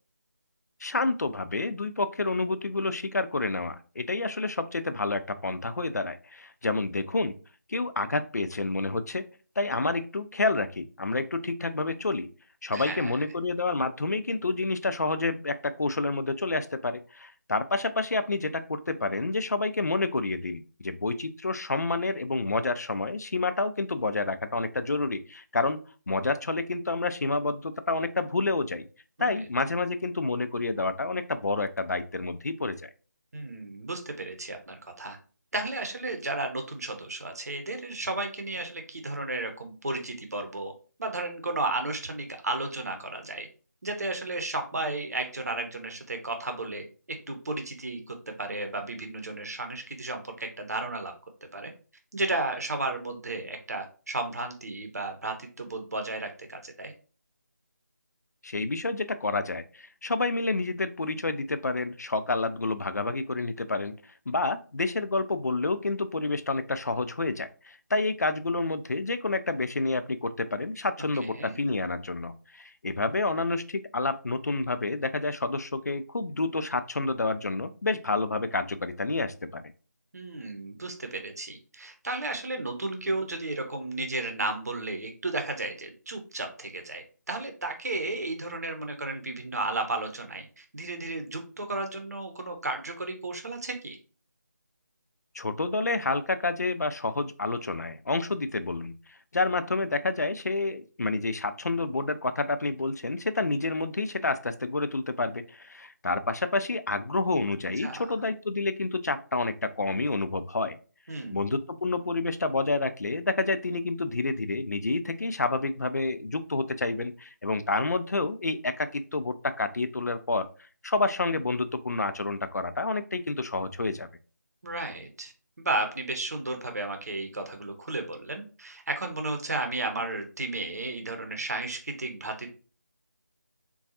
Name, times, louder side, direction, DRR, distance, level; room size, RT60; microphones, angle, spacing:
voice 1, 0.8-7.3 7.7-9.2 9.6-12.3 12.6-25.8 26.1-28.9 29.2-32.9 58.4-64.0 64.3-79.6 95.3-98.9 99.3-110.8 111.3-120.5 120.8-124.1, left 3 dB, 60° left, 11 dB, 0.4 m, -29 dB
voice 2, 12.7-13.1 29.2-29.4 33.3-35.2 35.5-40.7 41.0-43.5 43.8-51.1 51.5-51.7 52.1-56.9 71.2-71.5 80.1-94.0 107.8-108.1 111.1-111.4 124.6-125.3 125.6-132.5, right 2 dB, 60° right, 5 dB, 0.7 m, -33 dB
3.7 x 2.3 x 2.8 m, 0.37 s
figure-of-eight pair, 160°, 10 cm